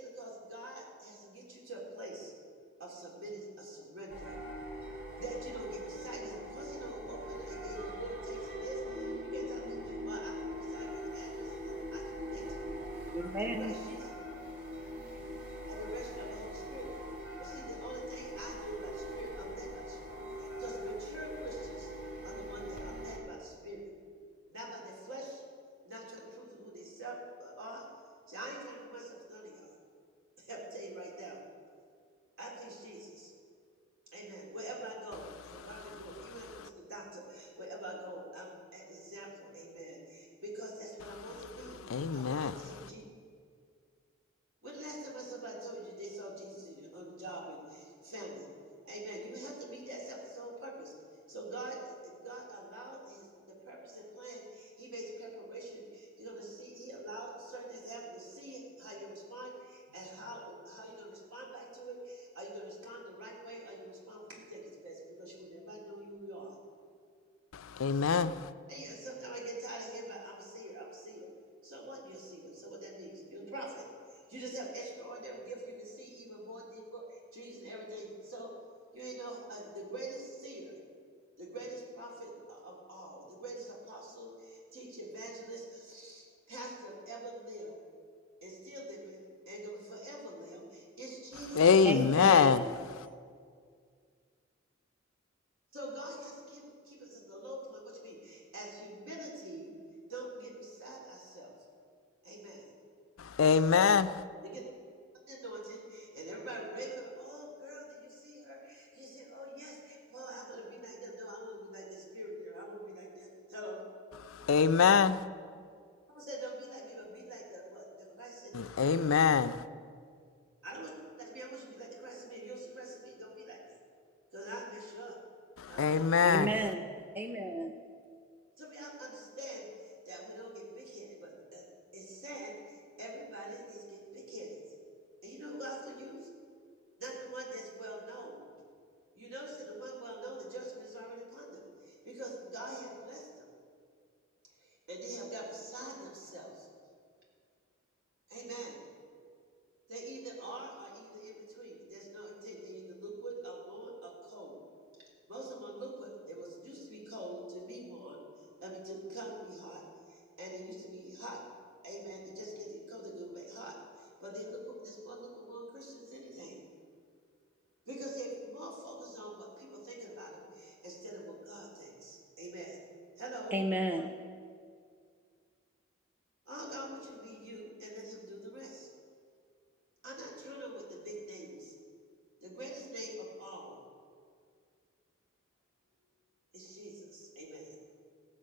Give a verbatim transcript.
Because God has to get you to a place of submitting, of surrender. That you don't get excited. Because you know what when it takes this, you can't tell me, well, I'm excited with addresses. I can get to Amen. See, I ain't trying to put myself to none of y'all. I have to tell you right now. I please Jesus. Amen. Wherever I go, even to the doctor, wherever I go, I'm an example. Amen. Because that's what I'm supposed to do. Amen. When the last time somebody told you they saw Jesus on the job and family, amen. You have to meet that self purpose. So God, God allowed his the purpose and plan. He made the preparation. You're going to see, he allowed certain things to happen to see how you respond and how, how you're going to respond back to it. Are you going to respond the right way? Are you going to respond what you think is best? Because you will never know who you are. Amen. And yeah, sometimes I get tired of hearing about, I'm a seer, I'm a seer. So what? You're a seer. So what that means? You're a prophet. You just have extraordinary gift. You can see even more deeper, trees and everything. So, you know, uh, the greatest seer, the greatest prophet of all, the greatest apostle, teacher, evangelist, pastor ever lived, and still living, and going to forever live, is Jesus. Amen. So God has to keep, keep us in the low point, which means as humility, don't get beside ourselves. Amen. Amen. You get anointed, and everybody ready. Oh, girl, did you see her? You said, oh, yes. Well, I want to be like that. No, I want to be like that spirit girl. I want to be like that. Tell them. Amen. I said, don't be like me, but be like the, what, the Christ in me. Amen. I don't want to be like me. I want you to be like the Christ in me. If you don't see Christ in me, don't be like me. Because I'll mess you up. Amen. Amen. Amen. So we have to understand that we don't get big-headed, but uh, it's sad. Everybody is getting big-headed. And you know who God's going to use? Not the one that's well-known. You notice that the one well-known, the judgment is already upon them. Because God has blessed them. And they have got beside themselves. Amen. They either are or either in between. There's no intent. They're either liquid or warm or cold. Most of them are liquid. It was used to be cold to be warm. I mean, to come to be hot. And it used to be hot. Amen. They just get cold to go back hot. But they look up this one look more Christians anything. Because they're more focused on what people think about them instead of what God thinks. Amen. Hello. Amen. All God wants you to be you and let him do the rest. I'm not trying with the big names. The greatest name of all is Jesus. Amen.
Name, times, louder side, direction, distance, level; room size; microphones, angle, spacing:
voice 1, 0.0-2.3 2.8-4.3 5.2-12.7 13.4-14.1 15.7-16.9 17.4-21.9 22.2-23.8 24.5-25.4 25.8-27.9 28.3-29.7 30.4-31.4 32.4-33.3 34.1-41.8 42.1-43.0 44.6-48.5 48.9-50.9 51.3-66.5 68.7-71.3 71.6-73.9 74.3-78.5 78.9-80.7 81.4-87.8 88.4-89.2 89.5-92.0 95.7-99.7 100.1-101.5 102.2-102.7 104.4-104.6 105.3-113.8 116.1-118.7 120.6-120.9 121.2-123.7 124.3-125.2 125.7-126.0 128.6-129.7 130.1-131.6 131.9-134.6 135.2-136.3 137.0-138.4 139.1-143.5 144.6-146.7 148.3-148.8 149.9-154.6 155.3-158.2 158.6-159.8 160.1-161.4 161.8-166.6 167.9-172.8 173.2-173.6 176.5-178.9 180.0-181.7 182.4-183.8 186.5-187.7, right 1 dB, 85° right, 3.6 m, -45 dB
sound 1, 4.1-23.2, equal, 45° right, 2.4 m, -42 dB
voice 2, 13.1-13.7 91.8-92.7 126.2-126.8 127.1-127.7 173.5-174.1, right 1 dB, 10° right, 0.6 m, -33 dB
voice 3, 41.9-42.5 67.5-68.5 91.5-92.6 103.2-104.2 114.3-115.2 118.5-119.6 125.6-126.5, left 6 dB, 85° left, 0.5 m, -25 dB
16.5 x 7.4 x 6.5 m
head